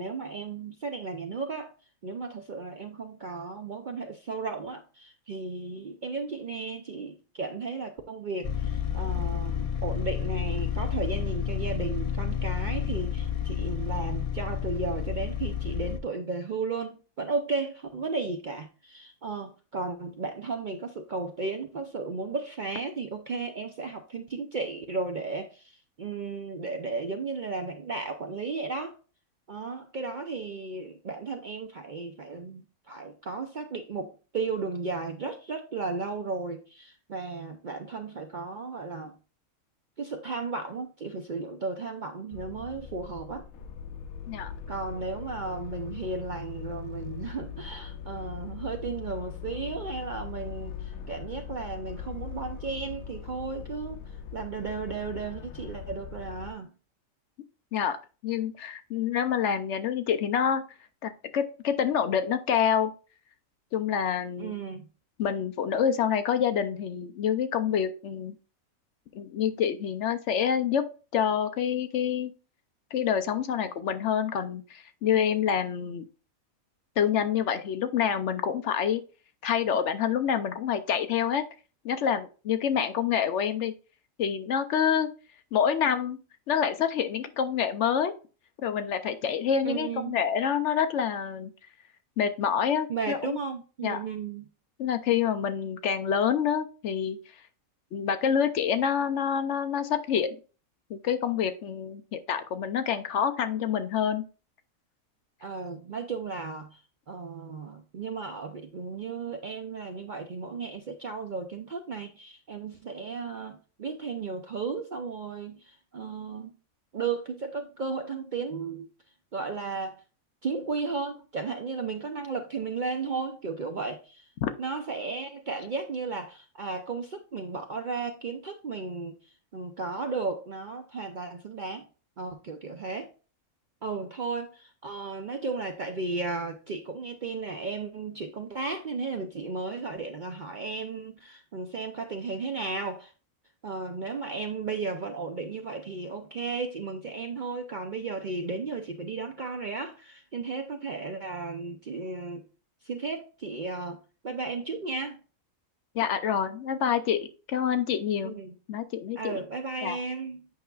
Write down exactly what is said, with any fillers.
Nếu mà em xác định làm nhà nước á, nếu mà thật sự là em không có mối quan hệ sâu rộng á, thì em giống chị nè, chị cảm thấy là công việc ờ, ổn định này, có thời gian dành cho gia đình, con cái thì chị làm cho từ giờ cho đến khi chị đến tuổi về hưu luôn, vẫn ok, không có vấn đề gì cả. Ờ, còn bản thân mình có sự cầu tiến, có sự muốn bứt phá thì ok, em sẽ học thêm chính trị rồi để ừm, để để giống như là làm lãnh đạo quản lý vậy đó. Đó, cái đó thì bản thân em phải phải phải có xác định mục tiêu đường dài rất rất là lâu rồi, và bản thân phải có gọi là cái sự tham vọng á, chị phải sử dụng từ tham vọng thì nó mới phù hợp á. Dạ. Còn nếu mà mình hiền lành rồi mình ờ, hơi tin người một xíu, hay là mình cảm giác là mình không muốn bon chen thì thôi, cứ làm đều đều đều đều như chị là được rồi à. Dạ, nhưng nếu mà làm nhà nước như chị thì nó cái cái tính ổn định nó cao. Chung là Ừ. mình phụ nữ thì sau này có gia đình thì như cái công việc ừ, như chị thì nó sẽ giúp cho cái cái cái đời sống sau này của mình hơn. Còn như em làm tư nhân như vậy thì lúc nào mình cũng phải thay đổi bản thân, lúc nào mình cũng phải chạy theo hết. Nhất là như cái mạng công nghệ của em đi, thì nó cứ mỗi năm nó lại xuất hiện những cái công nghệ mới, rồi mình lại phải chạy theo những cái công Ừ. nghệ đó, nó rất là mệt mỏi á. Mệt đúng không? Ừ. Dạ, Ừ. tức là khi mà mình càng lớn nữa thì và cái lứa trẻ nó nó nó nó xuất hiện thì cái công việc hiện tại của mình nó càng khó khăn cho mình hơn. Ờ, nói chung là ờ, nhưng mà ở vị như em làm như vậy thì mỗi ngày em sẽ trau dồi kiến thức này, em sẽ ờ, biết thêm nhiều thứ, xong rồi ờ, được thì sẽ có cơ hội thăng tiến, gọi là chính quy hơn, chẳng hạn như là mình có năng lực thì mình lên thôi, kiểu kiểu vậy. Nó sẽ cảm giác như là à, công sức mình bỏ ra, kiến thức mình ừ, có được nó hoàn toàn xứng đáng. Ờ, kiểu kiểu thế. Ừ thôi, ờ, nói chung là tại vì ờ, chị cũng nghe tin là em chuyển công tác, nên thế là chị mới gọi điện là hỏi em ừ, xem coi tình hình thế nào. Ờ, nếu mà em bây giờ vẫn ổn định như vậy thì ok, chị mừng cho em thôi. Còn bây giờ thì đến giờ chị phải đi đón con rồi á, nên thế có thể là chị ờ, xin phép chị ờ, bye bye em trước nha. Dạ rồi, bye bye chị, cảm ơn chị nhiều Ừ. nói chuyện với Ừ, chị. bye bye Dạ. em.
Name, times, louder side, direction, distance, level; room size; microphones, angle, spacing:
voice 1, 0.0-1.7 2.0-28.9 29.5-39.2 40.0-43.5 44.7-54.0 54.3-56.7 64.4-64.9 89.6-90.2 92.9-94.5 105.4-106.8 107.1-116.5 116.9-118.9 119.3-120.0 120.4-124.3 124.6-131.9 132.2-133.1 133.8-143.1 143.6-152.4 152.8-154.0 154.2-155.2 158.2-158.5 159.2-160.5, right 4 dB, 55° right, 0.5 m, -34 dB
sound 1, 8.4-16.0, left 9 dB, 40° left, 0.5 m, -30 dB
sound 2, 42.3-56.5, left 7 dB, 85° left, 1.1 m, -41 dB
voice 2, 58.2-60.6 61.0-62.9 63.7-64.5 65.2-68.4 69.1-70.9 71.1-72.3 72.9-76.0 77.0-79.0 79.4-81.4 81.8-83.7 84.2-85.1 85.5-86.2 86.5-88.1 88.6-91.5 92.2-93.4 93.8-94.1 94.8-97.2 97.9-100.4 100.9-104.2 124.4-124.5 156.0-158.3 158.7-159.3 159.8-160.0, left 8 dB, 65° left, 0.8 m, -27 dB
8.4 x 5.6 x 2.3 m
omnidirectional pair, 1.4 m